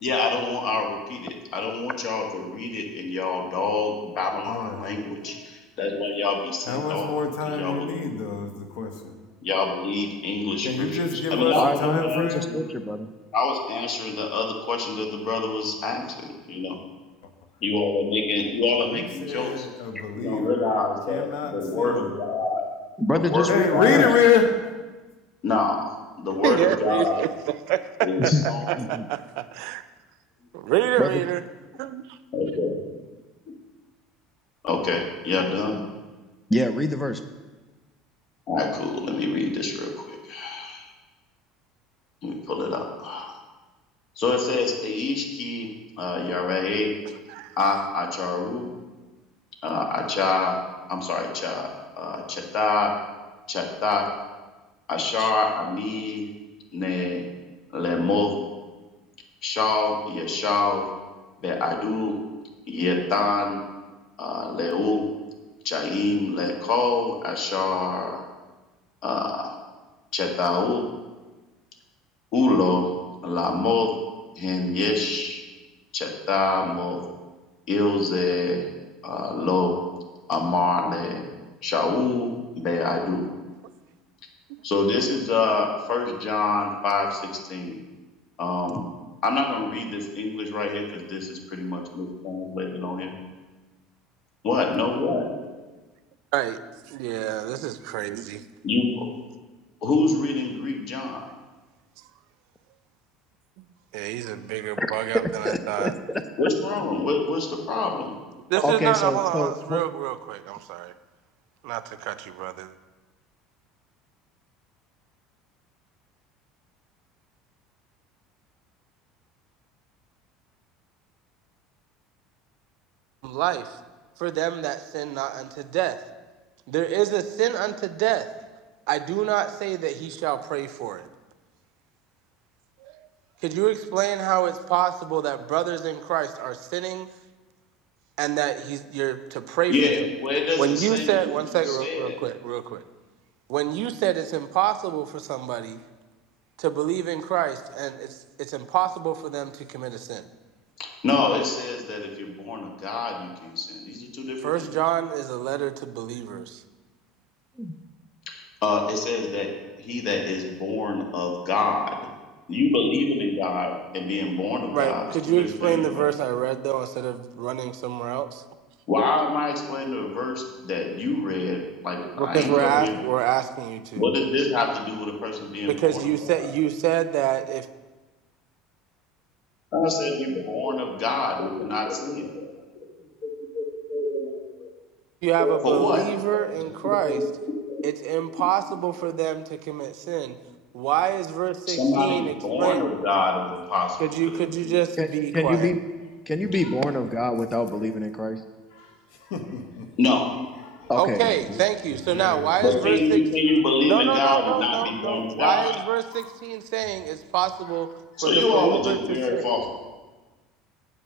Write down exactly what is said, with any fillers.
Yeah, I don't want, I'll repeat it. I don't want y'all to read it in y'all dog Babylon language. That's why y'all be saying. How much more time do you need, though, is the question. Y'all believe English Can scriptures. You just give I mean, us time for it? Scripture, brother. I was answering the other question that the brother was asking, you know. You all are making, you all are making jokes. You don't realize that the word of God. Brother, just read it, read it, read it. Nah, the word of God is Read it, read it. Okay. Okay, yeah, done? Yeah, read the verse. All right, cool. Let me read this real quick. Let me pull it up. So it says, Eishki Yareh Acharu Acha, I'm sorry, Cha, Cheta, Cheta, Ashar Ami Ne Lemo, Shaw Yeshaw Be'adu Yetan Leu Chaim Leko Ashar Chetau Ulo Lamov Hen Yesh Chetamov Ilze Lo Amar Le Shaul Be'adu. So this is uh First John five sixteen. Um, I'm not gonna read this English right here because this is pretty much translated on here. What? No what? Right. Yeah, this is crazy. You, who's reading Greek John? Yeah, he's a bigger bug out than I thought. What's wrong? What, what's the problem? This okay, is not, so, hold on, hold on, real, real quick. I'm sorry. Not to cut you, brother. Life for them that sin not unto death. There is a sin unto death. I do not say that he shall pray for it. Could you explain how it's possible that brothers in Christ are sinning and that he's you're to pray yeah, for them? When you said, one second, real, real quick, real quick. When you said it's impossible for somebody to believe in Christ and it's it's impossible for them to commit a sin. No, it says that if you're born of God, you can sin. These are two different First things. John is a letter to believers. Uh, it says that he that is born of God, you believing in God and being born of right. God. Right. Could you explain the verse I read, though, instead of running somewhere else? Well, how am I explaining the verse that you read? Like, because we're, ask, we're asking you to. What does this have to do with a person being because born? Because you said you said that if I said you're born of God, we cannot sin. You have a for believer what? In Christ, it's impossible for them to commit sin. Why is verse sixteen explained? Born of God is impossible. Could you could you just can, be can quiet? You be can you be born of God without believing in Christ? No. Okay. Okay, thank you. So now, why is verse sixteen? Can you believe no, in no, God no, no, and not no, be born of God? Why is verse sixteen saying it's possible for so the you all just very false?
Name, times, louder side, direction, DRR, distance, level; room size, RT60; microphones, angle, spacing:
voice 1, 0.0-7.1 7.4-8.2 9.0-9.1 9.4-11.0 11.3-12.6 13.3-16.8 17.6-19.7 20.2-22.7 23.1-24.1 25.4-27.2 28.0-28.8 32.3-32.7 34.6-35.8 38.5-40.9 42.2-43.4 44.2-45.7 46.0-46.9 47.6-48.7 49.6-50.6 50.9-52.9 53.5-54.0 54.9-56.2 56.7-57.2 57.7-58.3 59.4-60.9 61.4-62.2 62.7-63.6 64.2-65.1 65.6-68.2 69.0-69.6 70.1-70.8 72.3-72.9 73.2-73.9 74.4-75.4 75.9-77.0 77.7-78.6 79.0-79.7 80.3-81.2 81.6-83.2 84.6-87.2 87.5-87.8 88.4-88.9 89.2-93.1 94.4-95.3 98.6-99.1 99.8-101.2 106.4-108.1 139.7-141.1 141.6-142.2 150.8-154.7 158.3-159.5 159.8-161.9 162.5-166.0 168.9-172.9 174.0-176.1 179.7-182.5 182.8-182.9 183.2-184.7 185.4-186.5 187.0-187.9 191.7-194.0 194.4-194.8 200.0-200.3 202.6-205.8 208.2-209.7, left 3 dB, 50° left, 3 dB, 1.6 m, -26 dB
voice 2, 4.4-5.0 5.2-5.5 6.6-9.1 10.6-12.5 18.9-22.1 23.5-24.6 196.6-196.8 198.7-199.9 200.6-200.9 201.9-202.7 204.8-205.3 206.1-206.3 207.6-207.8 208.1-208.3, left 6 dB, 80° left, 7 dB, 1.1 m, -26 dB
voice 3, 11.6-13.1 23.0-24.1 28.3-28.4 28.8-29.1 31.0-31.2 36.5-37.2 55.2-55.3 104.8-106.5 108.6-109.8 157.6-157.7 195.0-195.8 196.3-198.4 200.9-201.6, left 1 dB, 5° left, 9 dB, 0.5 m, -26 dB
voice 4, 26.4-27.3 27.7-27.8 28.2-29.8 30.5-31.4 31.8-32.0 47.3-47.6 96.3-96.6 96.9-98.4 103.9-105.9 108.5-110.9 111.6-112.7 123.2-123.8 124.2-126.0 126.7-128.3 128.9-131.1 132.8-133.0 133.4-137.1 138.2-140.1 140.6-142.8 143.5-145.8 146.6-150.3 154.4-156.6 164.7-168.4 172.0-174.0 175.7-177.7 185.2-187.2 187.8-190.4 190.7-192.8 194.0-195.7 200.9-203.2 203.8-207.9 208.2-209.5, right 14 dB, 75° right, 14 dB, 0.5 m, -26 dB
8.6 x 5.4 x 7.4 m, 1.2 s
cardioid pair, 135°, 0 cm